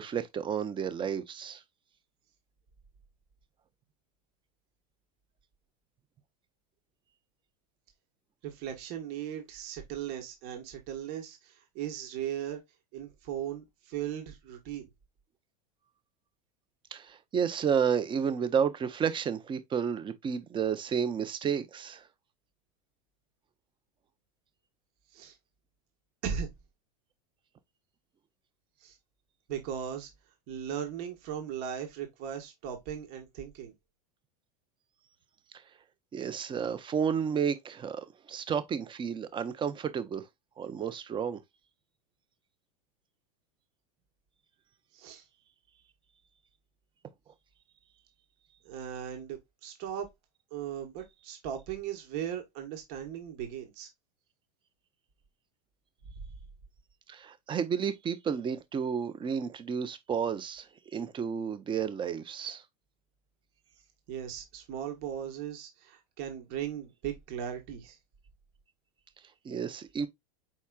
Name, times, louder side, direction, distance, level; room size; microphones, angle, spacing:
voice 1, 0.0-1.6 16.9-22.0 36.1-40.2 40.6-41.4 57.1-60.7 60.9-62.6 69.4-70.1, right 7 dB, 25° right, 0.7 m, -31 dB
voice 2, 8.4-12.6 12.9-14.9 25.1-25.3 26.2-26.5 28.8-29.0 29.5-30.1 30.5-33.7 44.9-45.2 48.6-50.1 50.5-53.9 64.1-68.0, right 9 dB, 55° right, 1.4 m, -38 dB
4.8 x 4.2 x 2.3 m
hypercardioid pair, 100°, 20 cm